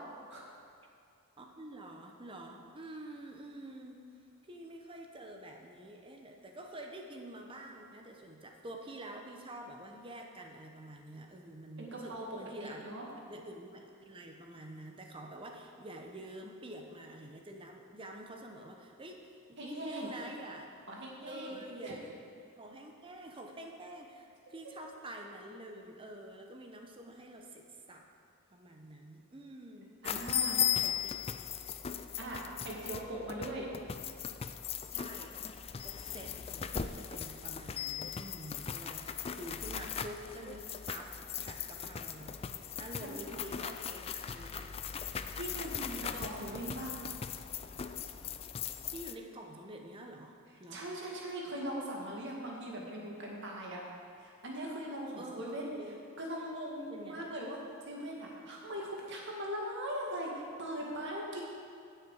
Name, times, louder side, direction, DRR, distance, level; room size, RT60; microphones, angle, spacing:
voice 1, 1.4-4.1 4.4-12.8 13.3-20.7 21.3-22.0 22.6-28.1 28.5-30.0 30.4-31.2 34.9-35.4 35.8-42.4 42.8-44.8 48.9-50.8 55.2-56.0 56.9-57.2, right 1 dB, 25° right, 2 dB, 0.9 m, -48 dB
voice 2, 11.8-13.1 19.6-20.1 20.9-21.9 30.0-30.6 32.2-34.0 43.0-43.1 45.3-47.0 50.7-53.8 54.2-55.7 56.2-61.4, right 1 dB, 55° right, -2 dB, 2.1 m, -40 dB
sound 1, 30.0-49.1, left 8 dB, 25° left, 0.3 m, -38 dB
16.0 x 6.7 x 4.8 m, 2.4 s
head